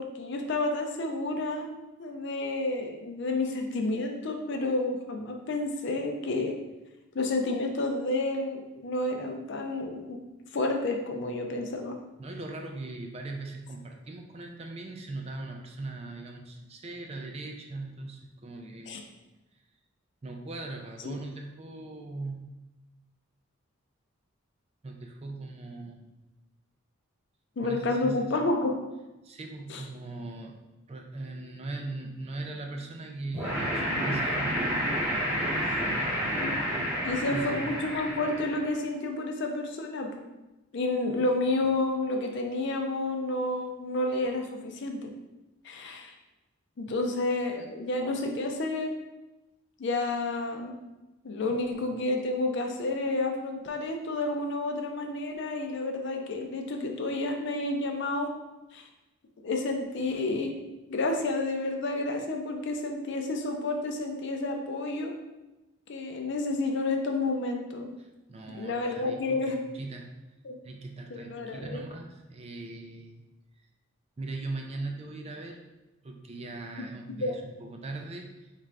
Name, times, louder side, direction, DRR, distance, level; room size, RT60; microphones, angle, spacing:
voice 1, 0.0-1.7 2.0-6.6 7.1-10.2 10.5-12.0 18.9-19.0 21.0-21.1 27.6-28.8 29.7-29.8 35.7-35.8 36.3-36.6 37.0-40.2 40.7-45.1 45.6-46.1 46.8-48.9 49.8-50.7 51.2-58.3 58.7-58.9 59.4-60.5 60.9-65.1 65.9-68.0 68.5-69.6 70.4-70.6 71.1-71.8 76.8-76.9 77.1-77.4, left 2 dB, 55° left, 3 dB, 0.4 m, -30 dB
voice 2, 12.2-19.0 20.2-22.4 24.8-26.1 27.6-28.3 29.2-30.6 30.9-34.6 37.3-37.7 51.5-51.6 68.0-70.1 70.6-73.2 74.2-75.6 76.0-78.5, right 2 dB, 30° right, 2 dB, 0.3 m, -39 dB
sound 1, 33.3-38.8, equal, 10° right, 0.7 m, -30 dB
4.1 x 2.5 x 3.3 m, 1.0 s
head